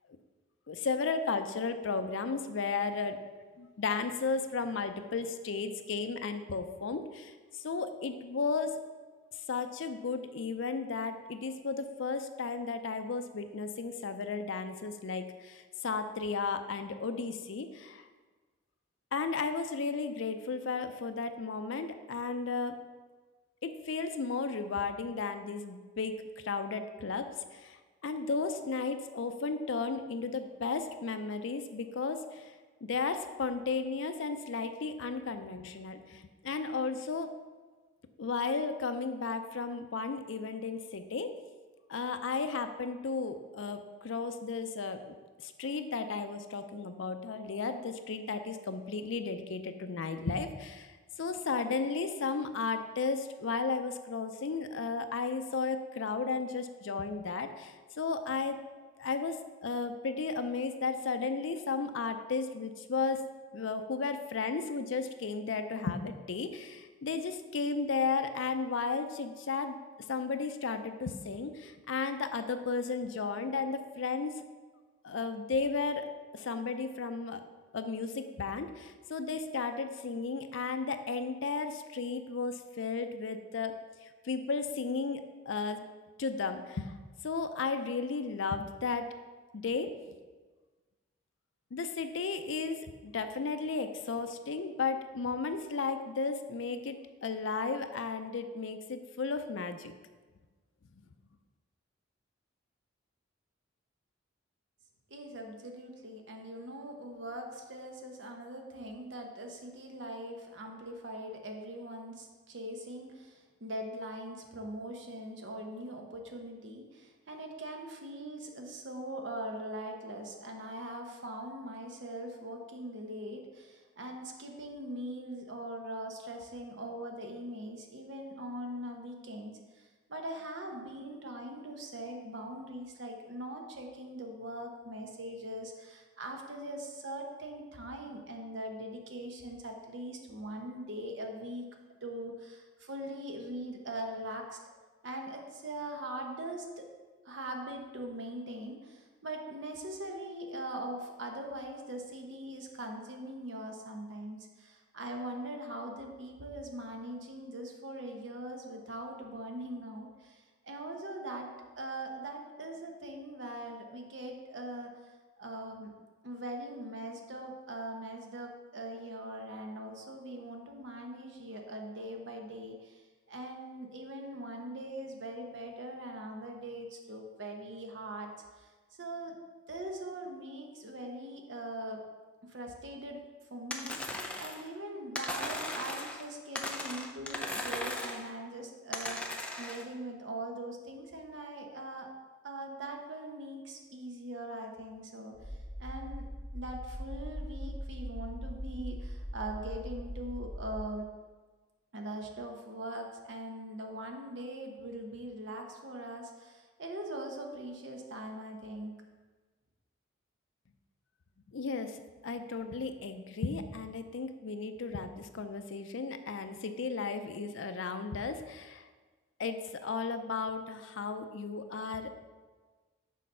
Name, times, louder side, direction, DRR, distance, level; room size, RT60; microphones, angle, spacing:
voice 1, 0.7-3.2 3.6-8.8 9.5-18.1 19.1-22.8 23.6-26.1 26.4-27.8 28.0-32.5 32.8-37.3 38.2-41.3 41.9-45.2 45.4-58.6 59.0-63.2 63.5-69.8 70.1-74.4 75.0-77.4 77.7-85.8 86.2-86.9 87.2-89.1 89.5-89.9 91.7-99.9 211.5-212.0 212.2-218.8 219.4-222.1, left 4 dB, 80° left, 9 dB, 0.5 m, -34 dB
voice 2, 105.1-141.6 142.0-144.6 145.0-146.9 147.2-161.5 161.8-165.1 165.4-165.9 166.2-173.0 173.3-178.3 178.6-178.7 179.0-179.4 179.7-182.0 182.4-183.2 183.5-192.1 192.4-196.3 196.5-201.1 201.9-208.9, right 1 dB, 70° right, 3 dB, 0.9 m, -41 dB
sound 1, 183.7-184.7 185.1-186.3 186.5-188.3 188.9-189.8, left 1 dB, 5° left, 0.4 m, -37 dB
sound 2, 195.3-200.8, equal, 90° right, 2.1 m, -40 dB
6.5 x 4.1 x 5.5 m, 1.3 s
head